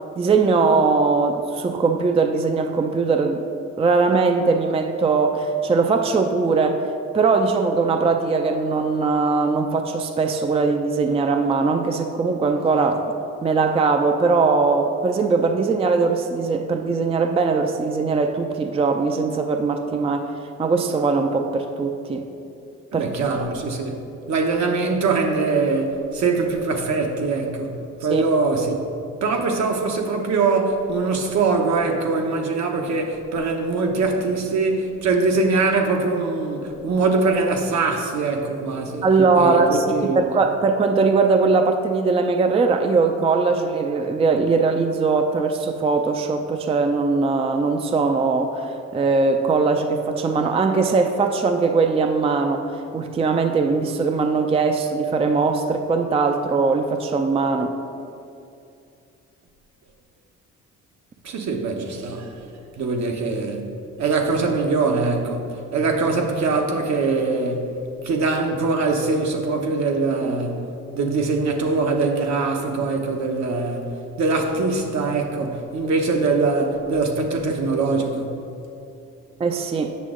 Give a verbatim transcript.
disegno sul computer, disegno al computer, raramente mi metto, ce lo faccio pure, però diciamo che è una pratica che non, non faccio spesso, quella di disegnare a mano, anche se comunque ancora me la cavo, però per esempio per disegnare, dovresti dise- per disegnare bene dovresti disegnare tutti i giorni senza fermarti mai, ma questo vale un po' per tutti. Per... È chiaro, sì, sì. L'allenamento rende sempre più perfetti, ecco. Quello sì. sì. Però pensavo fosse proprio uno sfogo, ecco, immaginavo che per molti artisti, cioè disegnare è proprio un, un modo per rilassarsi, ecco, quasi. Allora, eh, sì, per, per quanto riguarda quella parte lì della mia carriera, io i collage li, li realizzo attraverso Photoshop, cioè non, non sono... Eh, collage che faccio a mano, anche se faccio anche quelli a mano ultimamente, visto che mi hanno chiesto di fare mostre e quant'altro, li faccio a mano. Sì, sì, beh, ci sta. Devo dire che è la cosa migliore, ecco. È la cosa più che altro che, che dà ancora il senso proprio del, del disegnatore, del grafico, ecco, del, dell'artista, ecco, invece del, dell'aspetto tecnologico. Eh sì.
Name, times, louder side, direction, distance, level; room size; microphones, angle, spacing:
voice 1, 0.2-3.4 3.8-6.9 7.1-13.0 13.4-20.3 20.6-22.3 22.9-23.1 28.1-28.2 39.0-52.6 52.9-57.7 79.4-79.9, right 4 dB, 20° right, 0.4 m, -20 dB
voice 2, 22.9-24.0 24.3-28.8 29.2-39.1 39.4-40.3 61.2-62.5 62.8-63.7 64.0-73.9 74.2-78.4, right 3 dB, 65° right, 1.0 m, -22 dB
8.3 x 6.1 x 3.7 m
cardioid pair, 90°, 30 cm